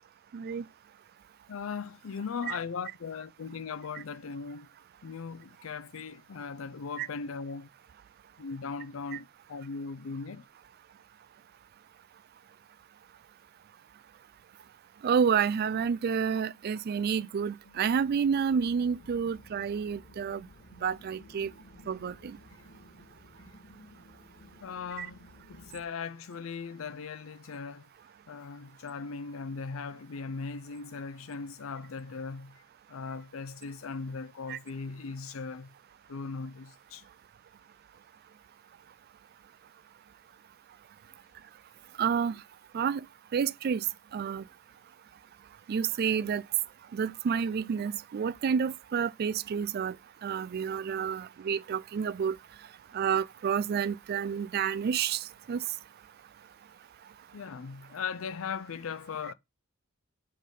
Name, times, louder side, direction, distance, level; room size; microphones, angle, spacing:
voice 1, 0.3-0.6 7.0-7.1 9.1-9.2 15.0-20.4 20.8-21.5 21.9-22.4 25.0-25.1 34.5-34.6 42.0-42.4 42.7-43.0 43.3-43.9 44.1-44.4 45.7-46.4 46.9-49.9 50.2-52.4 52.9-55.6, right 7 dB, 50° right, 0.3 m, -29 dB
voice 2, 1.5-4.7 5.0-7.7 8.4-10.4 24.6-27.8 28.3-32.5 32.9-35.7 36.1-37.0 57.3-59.3, left 5 dB, 75° left, 0.5 m, -38 dB
sound 1, 17.6-25.8, left 1 dB, 50° left, 1.3 m, -55 dB
7.3 x 3.9 x 5.3 m
head